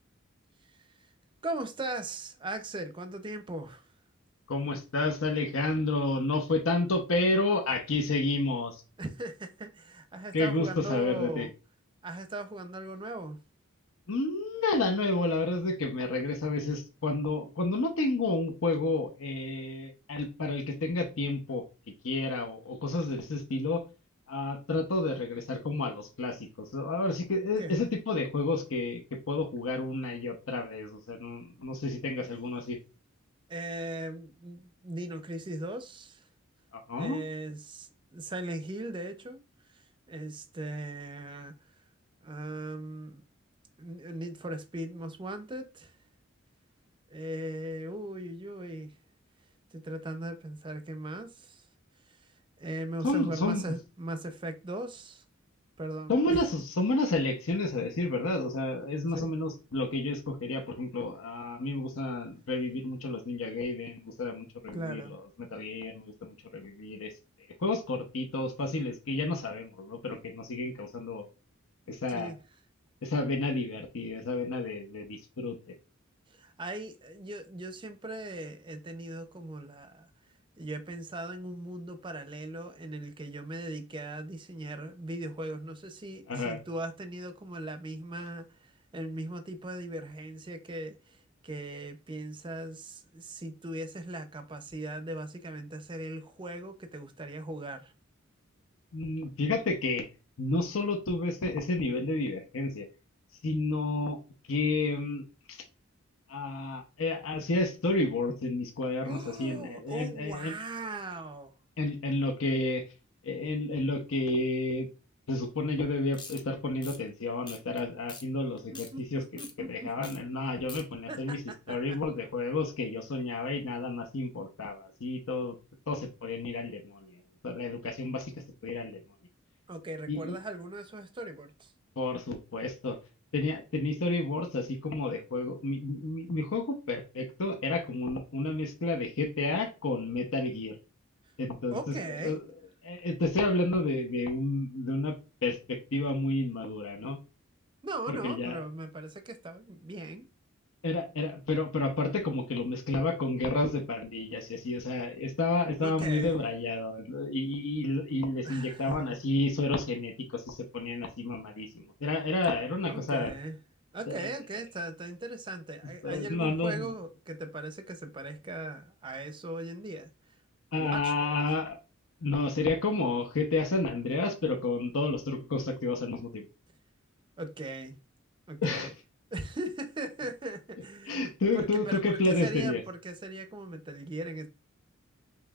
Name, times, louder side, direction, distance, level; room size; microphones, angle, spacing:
voice 1, 1.4-3.8 9.0-11.5 12.0-13.4 27.6-27.7 33.5-36.2 37.0-39.4 39.7-41.6 42.2-43.2 43.8-46.0 47.1-48.9 49.7-51.6 52.1-52.3 52.6-55.2 55.8-56.4 59.1-59.4 64.7-65.2 72.1-72.4 76.3-80.1 80.6-97.9 109.0-111.5 118.7-119.9 121.1-122.0 129.7-131.7 141.7-142.4 147.8-150.3 155.8-156.4 158.4-159.1 162.9-163.6 163.9-170.1 170.8-171.4 177.4-178.0 178.5-178.9 179.3-184.5, right 1 dB, 25° right, 0.5 m, -39 dB
voice 2, 4.5-8.8 10.3-11.5 14.1-21.6 22.0-23.8 24.3-32.8 36.7-37.2 53.0-53.6 56.1-65.2 65.5-67.1 67.6-71.2 71.9-72.3 73.0-75.6 86.3-86.6 98.9-100.1 100.4-102.9 103.4-104.2 104.5-105.2 105.5-105.6 106.3-110.5 111.8-112.8 113.2-114.9 115.3-119.2 119.7-121.4 121.7-125.5 125.9-128.3 128.6-129.0 130.1-130.4 132.0-133.0 133.3-140.8 141.4-141.9 142.2-142.4 142.8-145.1 145.4-147.2 148.1-148.6 150.8-163.3 164.1-164.3 166.0-166.9 170.7-171.8 172.2-176.4 178.6-178.9 181.1-182.8, left 2 dB, 75° left, 0.7 m, -31 dB
sound 1, 116.1-116.4 116.8-117.0 117.5-117.8 118.1-118.2 118.6-118.9 119.4-119.5 120.0-120.2 120.4-120.8, left 4 dB, 25° left, 0.6 m, -44 dB
5.5 x 3.1 x 2.3 m
head